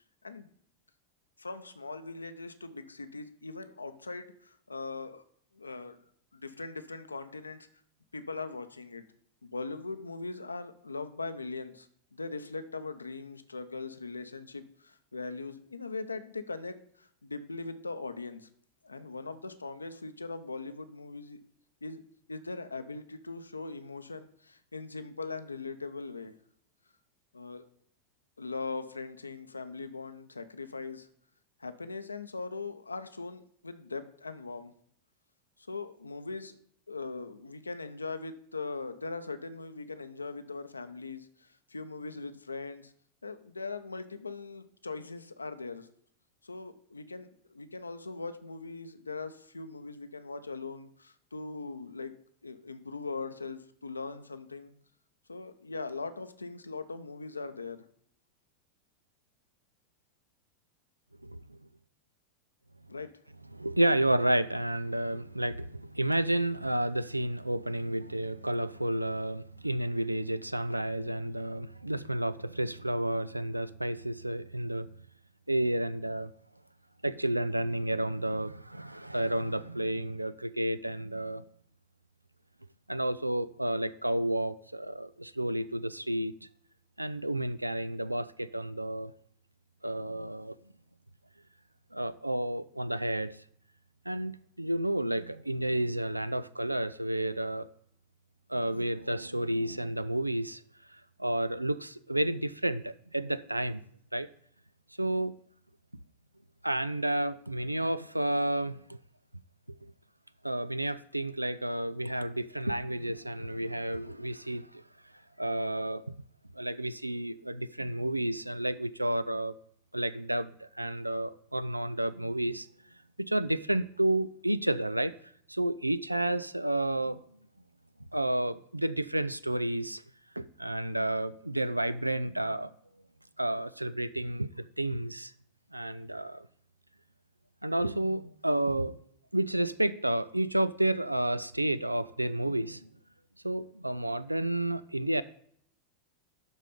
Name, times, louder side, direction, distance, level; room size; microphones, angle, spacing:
voice 1, 1.4-5.2 5.5-6.0 6.3-7.7 8.1-9.0 9.4-18.5 18.8-21.4 21.8-22.0 22.3-26.4 27.3-27.6 28.4-31.1 31.6-34.7 35.6-36.6 36.9-42.9 43.2-45.9 46.4-52.1 52.4-54.7 55.3-57.8 62.9-63.1, left 3 dB, 80° left, 0.7 m, -40 dB
voice 2, 61.2-61.6 63.5-74.9 75.5-76.3 77.0-81.4 82.9-86.3 87.0-89.1 89.8-90.6 91.9-93.4 94.1-97.7 98.5-100.6 101.2-103.8 104.1-104.3 105.0-105.3 106.6-108.8 109.8-109.9 110.4-114.8 115.4-116.0 116.6-119.5 119.9-122.7 123.2-125.1 125.5-127.2 128.1-130.0 130.4-132.7 133.4-135.3 135.7-136.5 137.6-139.0 139.3-142.9 143.4-145.2, right 1 dB, 85° right, 0.3 m, -31 dB
11.5 x 4.2 x 5.1 m
figure-of-eight pair, 90°, 0 cm